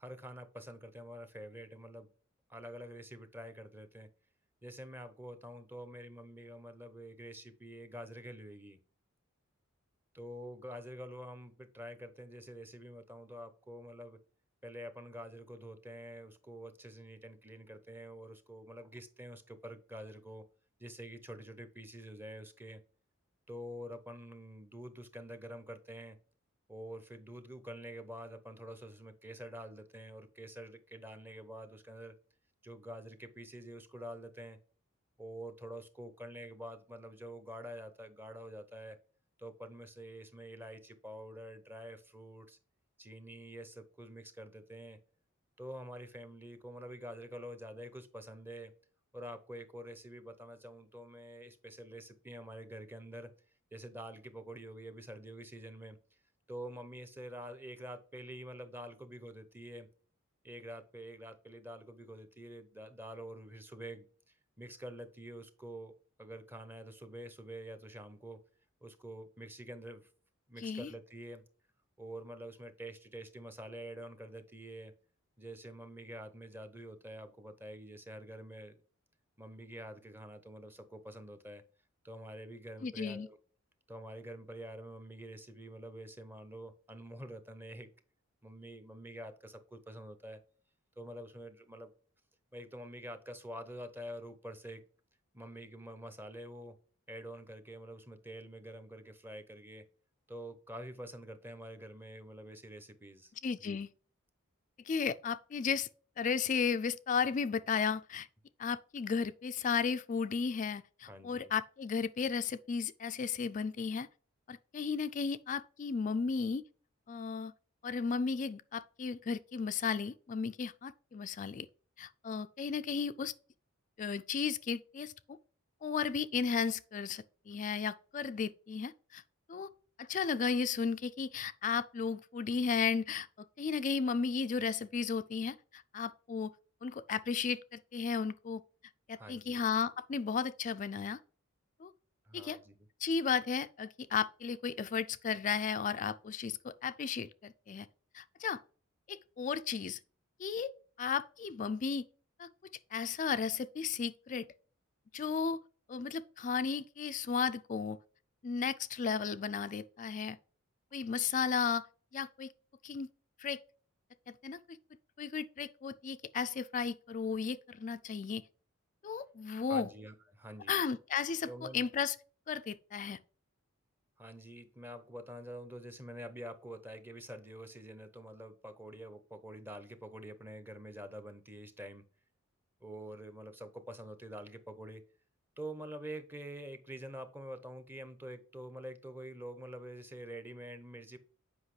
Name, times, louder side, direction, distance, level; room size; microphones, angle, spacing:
voice 1, 0.0-2.1 2.5-4.1 4.6-8.8 10.1-14.2 14.6-20.4 20.8-22.8 23.5-26.2 26.7-32.1 32.6-34.6 35.2-39.0 39.4-42.6 43.0-45.0 45.6-48.7 49.1-53.3 53.7-56.0 56.5-59.9 60.4-64.1 64.6-68.4 68.8-70.1 70.5-71.4 72.0-74.9 75.4-78.8 79.4-81.6 82.0-83.4 83.9-87.9 88.4-90.4 91.0-91.9 92.5-94.8 95.3-96.8 97.1-99.8 100.3-103.3 103.6-103.8 111.0-111.5 139.1-139.6 142.2-142.8 169.7-170.8 171.4-171.9 174.2-182.0 182.8-185.0 185.6-191.2, equal, 10° right, 0.7 m, -47 dB
voice 2, 70.6-70.9 82.8-83.3 103.4-103.9 104.9-105.9 106.2-108.3 108.6-114.1 114.5-116.6 117.1-117.5 117.8-121.7 122.0-123.3 124.0-125.4 125.8-129.2 129.5-129.7 130.0-136.5 136.8-138.6 139.1-141.2 141.8-141.9 142.3-142.6 143.0-147.9 148.1-148.6 149.1-150.0 150.4-150.7 151.0-152.0 152.4-152.5 152.9-154.5 155.1-155.6 155.9-158.0 158.4-160.4 160.9-161.9 162.1-162.5 162.8-163.1 163.4-163.6 164.3-164.8 165.2-168.4 169.0-169.9 170.7-172.2 172.5-173.2, left 6 dB, 35° left, 0.3 m, -34 dB
8.0 x 5.2 x 3.3 m
head